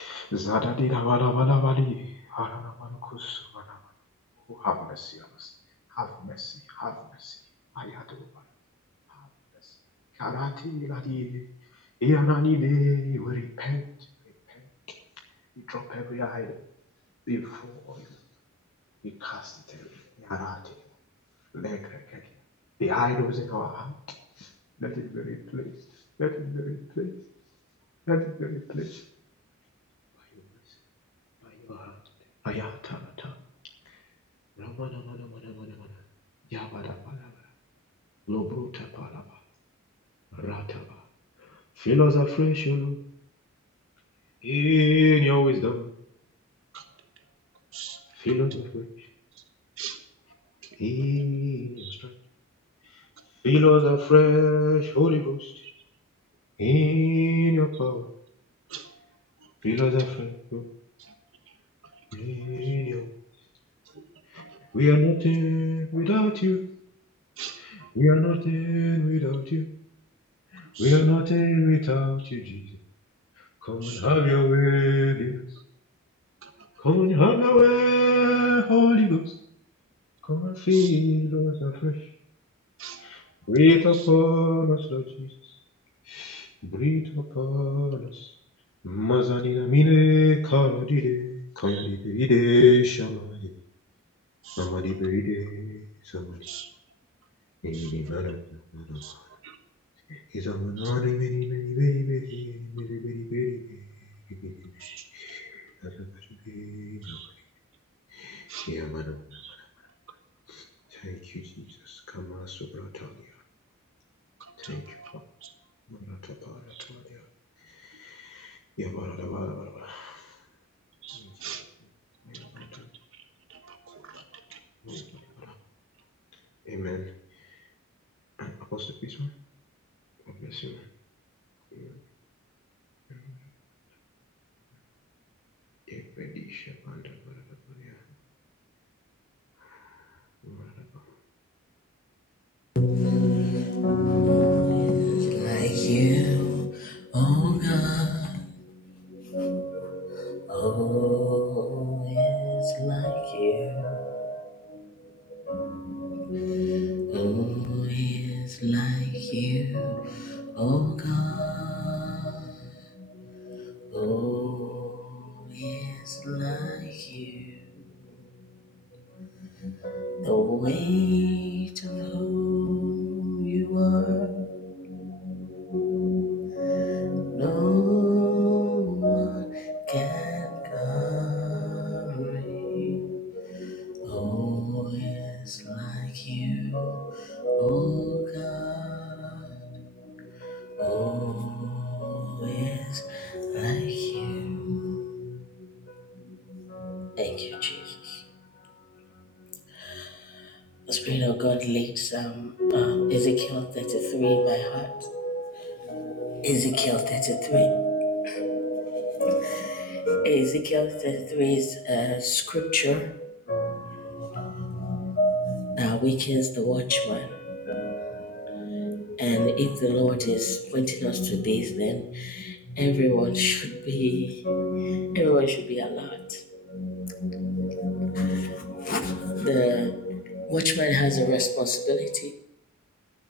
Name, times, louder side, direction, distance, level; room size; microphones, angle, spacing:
voice 1, 0.0-2.0 2.3-3.4 3.7-3.8 4.6-5.1 5.4-5.5 6.0-7.3 7.8-8.0 10.2-11.4 12.0-13.8 15.7-16.6 17.3-17.6 17.9-18.0 19.2-19.5 20.3-20.7 21.5-21.8 22.1-22.2 22.8-23.9 24.8-25.7 26.2-27.1 28.1-29.0 31.7-31.9 32.4-33.3 34.6-35.5 36.5-36.9 38.3-39.2 40.4-40.8 41.8-43.0 44.4-45.9 48.2-48.8 50.8-51.8 53.4-55.5 56.6-58.1 59.6-60.6 62.1-63.1 64.7-66.6 67.6-69.7 70.5-72.6 73.6-75.4 76.8-79.3 80.3-82.0 83.0-83.2 83.5-85.3 86.1-88.3 88.8-93.5 94.6-95.8 96.1-96.4 97.6-98.4 98.7-99.0 100.3-103.6 104.4-104.5 105.1-105.5 106.5-107.2 108.1-109.1 110.5-110.6 110.9-111.2 111.9-113.1 114.7-114.8 116.1-116.2 118.0-118.5 118.8-120.2 124.9-125.0 126.7-127.0 128.4-129.3 130.4-130.8 131.8-131.9 135.9-136.6 140.5-140.6, left 2 dB, 85° left, 1.2 m, -24 dB
voice 2, 62.4-62.7 63.9-64.0 64.4-64.8 67.4-67.9 70.7-71.0 72.2-72.3 73.8-74.1 76.4-76.7 80.7-81.0 82.8-83.1 83.9-84.1 91.6-91.9 94.4-95.0 96.4-96.7 97.7-97.9 98.9-99.1 99.4-99.6 100.8-100.9 102.3-102.4 104.8-105.0 107.0-107.3 108.5-108.7 109.3-109.6 114.6-115.1 115.4-115.5 116.7-116.9 121.0-121.6 122.4-122.5 123.5-124.6 124.9-125.0, right 8 dB, 65° right, 1.3 m, -42 dB
voice 3, 142.7-167.7 169.1-198.2 199.7-200.6 200.8-232.3, left 1 dB, 40° left, 1.5 m, -27 dB
12.0 x 7.0 x 8.7 m
head